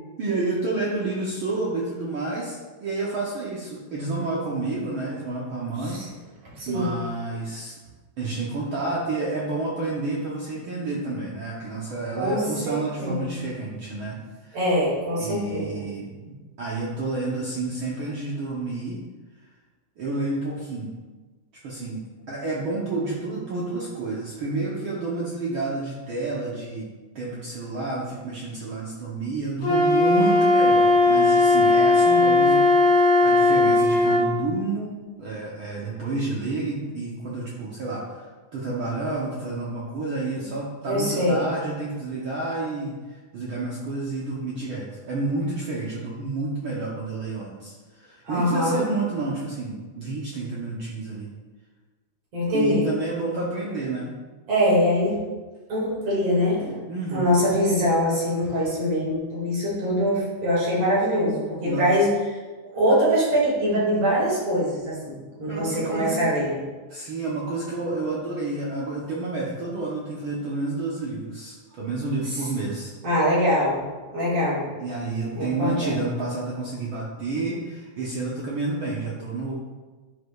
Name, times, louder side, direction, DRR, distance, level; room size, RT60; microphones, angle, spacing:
voice 1, 0.2-6.0 6.7-7.8 8.2-14.6 15.2-19.0 20.0-20.9 21.6-38.3 38.5-51.3 52.5-54.1 56.9-57.4 61.6-61.9 65.5-66.2 66.9-72.9 74.8-79.7, right 3 dB, 70° right, -5 dB, 1.2 m, -30 dB
voice 2, 5.8-6.1 6.6-7.0 12.1-13.5 14.5-15.8 40.9-41.5 48.2-48.9 52.3-52.9 54.5-55.2 55.7-56.8 57.1-62.1 62.7-66.6 72.2-72.4 73.0-73.8 74.1-74.7 75.3-76.0, equal, 55° right, -7 dB, 3.1 m, -23 dB
Wind instrument woodwind instrument, 29.6-34.2, left 2 dB, 50° left, 1.6 m, -18 dB
11.0 x 4.8 x 2.3 m, 1.3 s
omnidirectional pair, 3.4 m